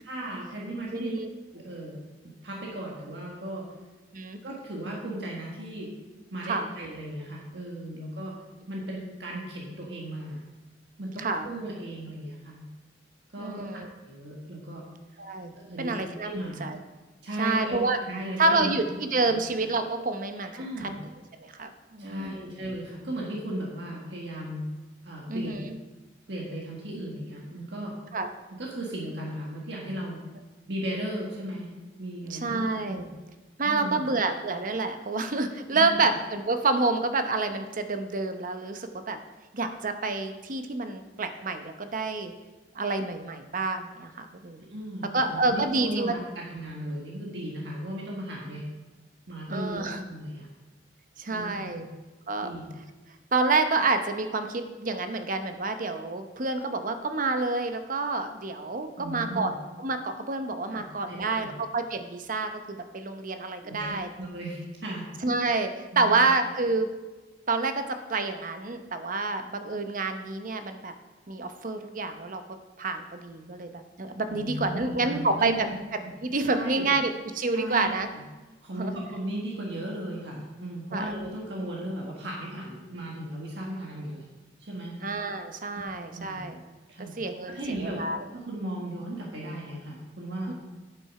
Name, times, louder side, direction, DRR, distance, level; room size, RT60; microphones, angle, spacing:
voice 1, 0.0-1.2 1.5-2.0 2.4-3.7 4.4-5.9 6.3-8.3 8.7-10.4 11.0-12.6 13.3-13.7 14.1-14.8 15.6-15.9 16.2-16.6 17.2-18.8 19.2-19.4 20.5-21.0 22.0-24.6 25.0-25.7 26.3-27.9 28.5-30.2 30.7-31.7 32.0-33.1 33.6-34.1 35.7-36.0 44.6-48.6 49.3-50.5 51.3-51.9 52.4-52.8 58.9-59.5 60.7-60.8 61.1-61.5 63.6-65.1 65.9-66.3 74.3-75.7 76.0-76.1 76.5-76.9 77.5-77.9 78.6-84.2 84.6-85.0 86.1-86.5 86.9-87.1 87.5-88.0 88.3-90.5, right 1 dB, 70° right, -3 dB, 1.7 m, -36 dB
voice 2, 0.9-1.3 4.1-4.4 6.4-6.7 11.2-11.5 13.4-13.9 15.2-16.3 16.6-16.8 17.4-18.0 18.4-20.5 20.8-21.1 21.4-22.4 25.3-25.8 28.1-28.3 32.3-33.0 33.6-39.2 39.5-42.3 42.7-44.6 45.1-46.2 49.5-50.0 51.2-51.9 52.3-52.5 53.3-64.1 65.2-66.9 67.5-70.9 71.3-72.4 72.8-73.7 74.0-75.7 76.2-78.1 78.7-78.9 80.9-81.1 85.0-86.6 87.0-88.2 90.5-90.6, right 3 dB, 50° right, 7 dB, 0.8 m, -28 dB
8.9 x 7.3 x 4.8 m, 1.2 s
head